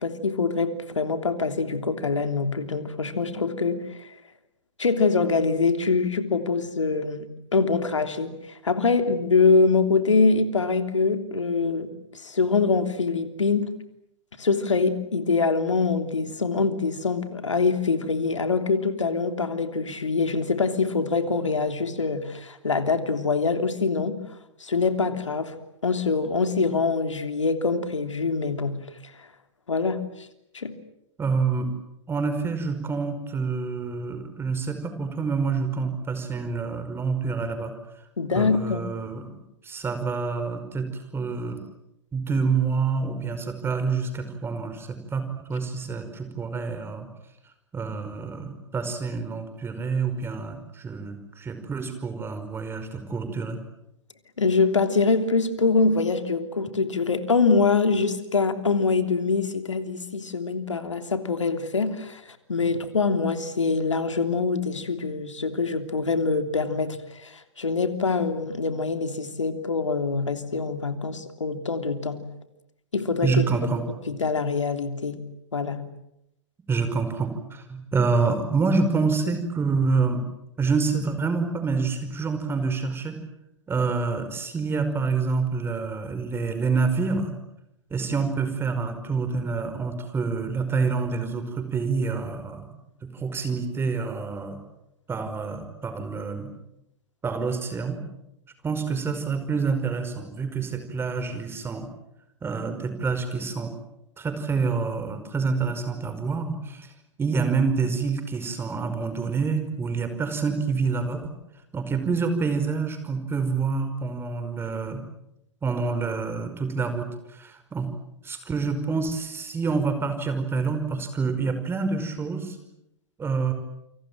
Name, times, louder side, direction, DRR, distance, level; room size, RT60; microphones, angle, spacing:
voice 1, 0.0-4.0 4.8-13.7 14.4-24.2 24.6-25.5 25.8-28.8 29.7-30.0 30.5-30.7 38.2-38.8 54.4-62.2 62.5-72.2 72.9-73.5 74.1-75.2 75.5-75.8, left 4 dB, 90° left, 8 dB, 3.2 m, -24 dB
voice 2, 31.2-31.7 32.1-37.7 38.3-41.6 42.1-45.2 45.5-47.1 47.7-53.6 73.2-73.8 76.7-80.2 80.6-83.2 83.7-87.3 87.9-92.7 93.0-94.6 95.1-96.5 97.2-98.0 98.6-101.9 102.4-103.7 104.2-106.9 107.2-111.2 111.7-115.0 115.6-117.9 118.2-122.6 123.2-123.5, right 4 dB, 15° right, 9 dB, 5.4 m, -27 dB
29.0 x 26.0 x 7.6 m, 0.84 s
hypercardioid pair, 115°, 15 cm